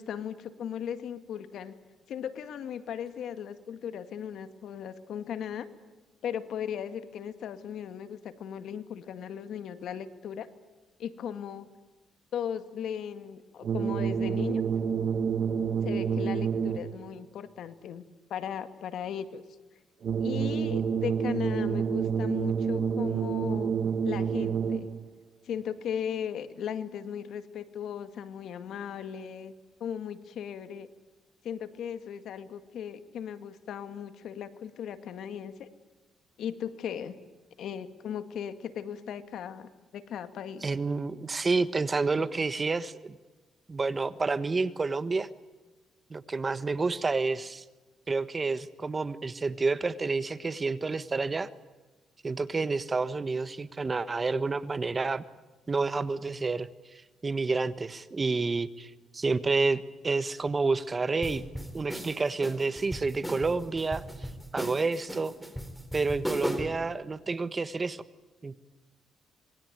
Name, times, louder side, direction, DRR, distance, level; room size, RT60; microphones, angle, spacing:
voice 1, 0.0-1.7 2.1-5.7 6.2-10.5 11.0-11.7 12.3-14.6 15.8-19.4 20.2-23.7 24.0-24.9 25.4-29.5 29.8-30.9 31.4-35.7 36.4-37.2 37.6-40.6, left 8 dB, 75° left, 10 dB, 2.0 m, -37 dB
sound 1, 13.6-17.1 20.0-25.1, right 7 dB, 55° right, 1.5 m, -28 dB
voice 2, 40.6-43.2 43.7-45.3 46.1-47.6 48.1-51.5 52.2-55.2 55.7-61.4 61.7-64.3 64.5-65.3 65.9-68.0 68.4-68.6, right 3 dB, 30° right, 14 dB, 1.3 m, -29 dB
sound 2, 61.2-66.8, equal, ahead, 4.1 m, -36 dB
27.0 x 22.5 x 9.4 m, 1.2 s
cardioid pair, 90°, 0 cm